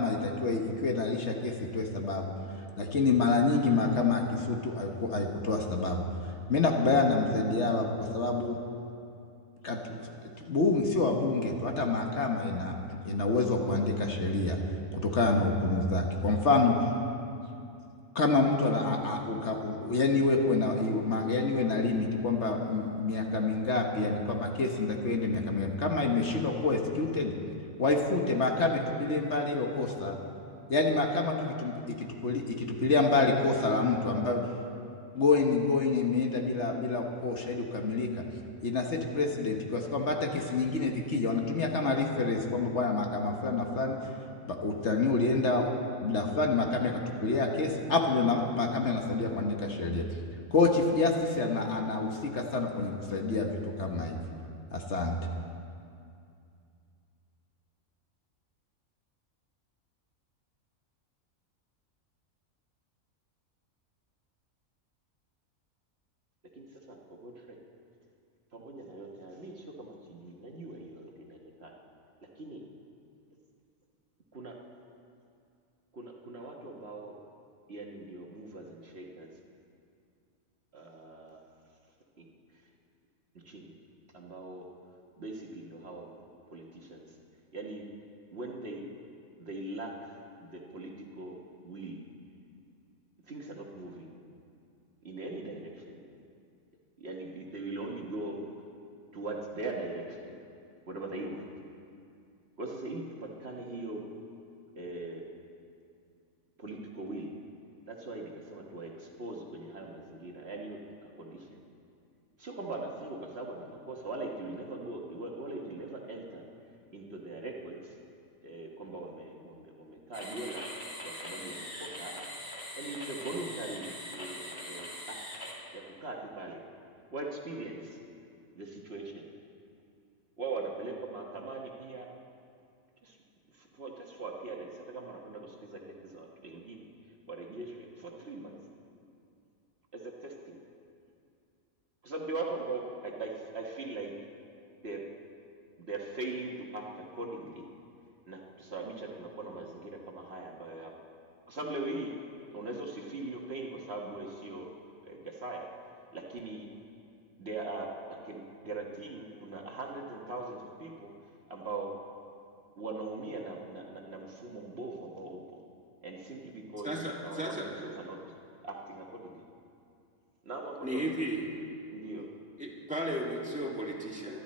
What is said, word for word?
alitakiwa ikiwa inalisha kesi itoe sababu, lakini mara nyingi mahakama ya Kisutu haikutoa sababu. Mimi nakubaliana na mzee Diawa kwa sababu bunge sio wabunge tu, hata mahakama ina ina uwezo wa kuandika sheria kutokana na hukumu zake. Kwa mfano kama mtu ana yani iwe kuna yani iwe na limit kwamba miaka mingapi, yani kwamba kesi ndio iende miaka mingapi. Kama imeshindwa kuwa executed, waifute, mahakama itupilie mbali hilo kosa. Yani mahakama ikitupilia mbali kosa la mtu ambaye going going imeenda bila bila kwa ushahidi kukamilika, ina set precedent kwa sababu hata kesi nyingine zikija wanatumia kama reference kwamba bwana mahakama fulani na fulani utani ulienda muda fulani, mahakama ikatupilia kesi, hapo ndio mahakama inasaidia kuandika sheria. Kwa hiyo Chief Justice anahusika sana kwenye kusaidia vitu kama hivi. Asante. Lakini sasa kwa Godfrey, pamoja na yote haya, mimi sio kama sijui, najua hilo linawezekana, lakini kuna kuna kuna watu ambao yani ndio movers and shakers uh, nchini, ambao basically ndio hawa politicians, yani when they they lack the political will, things are not moving in any direction. Yani they will only go towards their direction, whatever they want. Kwa sasa ili kupatikane hiyo eh, political will, that's why nikasema tuwa expose kwenye hayo mazingira, yani iwe ka condition. Sio kwamba wanafungwa kwa sababu wana makosa, wala it will never go, wala it will never enter into their records eh, kwamba wame wame wamekaa jela kwa sababu ya makosa. Yani it's a voluntary eh, act ya kukaa tu pale wa experience the situation. Wao wanapelekwa mahakamani pia just for, just for appearance. Hata kama wanakwenda kusikiliza kesi za watu wengine, warejeshwe for three months as a testing. Kwa sababu ndio watu ambao I, I, I feel like they're, they're failing to act accordingly, na kusababisha tunakuwa na mazingira kama haya ambayo yapo. Kwa sababu leo hii unaweza usifeel hiyo pain kwa sababu wewe sio eh, Gasaya, lakini there are, I can guarantee you, kuna hundreds and thousands of people ambao wanaumia na, na, na, na mfumo mbovu ambao upo, and simply because sasa, our sasa, officials are not acting accordingly. Ni hivi, ndio pale sio politician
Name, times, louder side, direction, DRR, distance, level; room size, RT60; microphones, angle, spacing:
voice 1, 0.0-2.3 2.8-6.1 6.5-8.6 9.6-10.1 10.4-12.7 13.0-14.6 14.9-16.8 18.1-27.3 27.8-30.2 30.7-34.4 35.1-38.2 38.6-44.0 44.4-45.7 46.0-50.0 50.5-54.2 54.7-55.2, left 3 dB, 55° left, 2 dB, 1.5 m, -28 dB
voice 2, 66.5-67.6 68.5-71.7 72.2-72.6 74.3-74.5 75.9-77.1 77.7-79.3 80.7-81.4 82.2-82.3 83.4-83.7 84.1-84.7 85.2-86.1 86.5-87.2 87.5-87.9 88.3-88.8 89.4-91.4 91.6-92.0 93.3-94.2 95.0-96.0 97.0-98.4 99.1-100.4 100.9-101.5 102.6-104.0 104.7-105.2 106.6-107.3 107.9-111.6 112.4-116.4 116.9-118.0 118.4-120.7 121.0-122.3 122.7-125.2 125.7-126.6 127.1-128.0 128.5-129.2 130.4-132.1 133.0-133.2 133.5-136.8 137.3-138.6 139.9-140.6 142.0-144.1 144.8-145.0 145.8-147.7 148.2-150.9 151.5-152.1 152.5-154.7 155.0-155.7 156.1-156.7 157.4-161.1 161.5-161.9 162.8-165.6 166.0-168.2 168.6-169.4 170.4-171.1 171.9-172.3, right 2 dB, 50° right, 0 dB, 1.5 m, -41 dB
sound 1, 120.1-125.5, left 1 dB, 15° left, 2.7 m, -42 dB
voice 3, 166.8-167.7 170.8-171.5 172.6-174.4, equal, 5° right, -3 dB, 2.0 m, -34 dB
24.5 x 12.0 x 4.2 m, 2.5 s
omnidirectional pair, 1.4 m